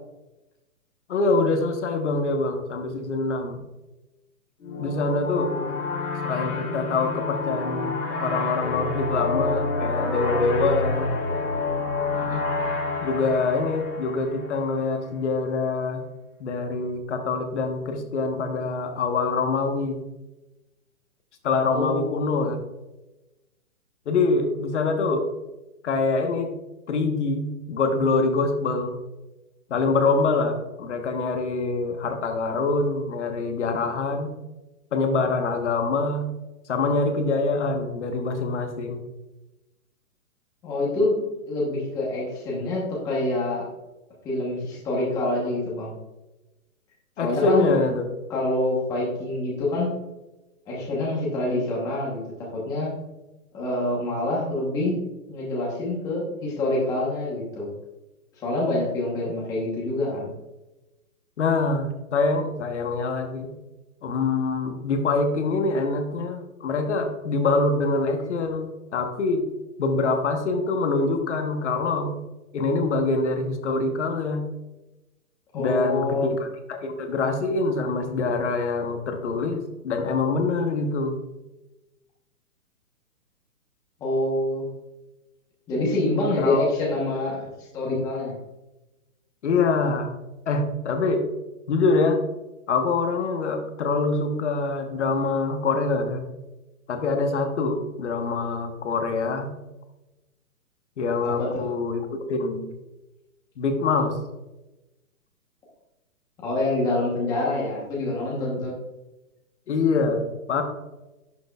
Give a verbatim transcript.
Enggak, udah selesai Bang dia Bang, sampai season enam. Di sana tuh selain kita tahu kepercayaan orang-orang Nordik lama kayak dewa-dewa, juga ini juga kita ngelihat sejarah dari Katolik dan Kristen pada awal Romawi, setelah Romawi kuno ya. Jadi di sana tuh kayak ini tiga G, God Glory Gospel, saling berlomba lah. Mereka nyari harta karun, nyari jarahan, penyebaran agama, sama nyari kejayaan dari masing-masing. Oh, itu lebih ke actionnya atau kayak film historical aja gitu Bang? Actionnya kan, kalau Viking gitu kan actionnya masih tradisional gitu, takutnya uh, malah lebih ngejelasin ke historicalnya gitu. Soalnya banyak film-film kayak gitu juga kan. Nah, sayang sayangnya lagi um, di Viking ini enaknya mereka dibalut dengan action, tapi beberapa scene tuh menunjukkan kalau ini ini bagian dari historicalnya. Dan oh. ketika kita integrasiin sama sejarah yang tertulis dan emang benar gitu. Oh, jadi seimbang ya action sama historicalnya. Iya, eh tapi jujur ya, aku orangnya nggak terlalu suka drama Korea kan. Tapi ada satu drama Korea yang aku ikutin, Big Mouth. Oh, yang di dalam penjara ya, aku juga nonton tuh. Iya, Pak.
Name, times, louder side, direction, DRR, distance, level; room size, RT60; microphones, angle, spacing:
voice 1, 1.1-3.6 4.8-5.5 6.2-11.1 13.0-16.0 16.4-20.0 21.4-22.6 24.1-25.3 25.8-26.5 26.9-28.9 29.7-34.3 34.9-36.3 36.7-39.0 47.2-48.0 59.3-59.4 61.4-63.5 64.0-69.4 69.8-72.2 72.5-74.4 75.5-81.2 86.3-86.6 89.4-90.1 90.5-91.3 91.7-92.2 92.7-96.3 96.9-99.5 101.0-102.7 103.6-104.2 109.7-110.6, left 3 dB, 50° left, 6 dB, 1.2 m, -25 dB
sound 1, 4.6-15.0, left 3 dB, 90° left, 2.1 m, -28 dB
voice 2, 5.4-5.8 12.1-12.4 21.7-22.4 40.6-41.2 41.5-43.7 44.2-45.9 47.2-47.7 48.3-49.9 50.7-52.2 52.5-52.9 53.5-55.0 55.3-57.7 58.4-60.3 75.5-76.3 84.0-84.7 85.7-88.3 101.2-101.6 106.4-108.7, left 2 dB, 10° left, -5 dB, 1.0 m, -26 dB
11.0 x 6.3 x 2.3 m, 1.0 s
hypercardioid pair, 165°, 43 cm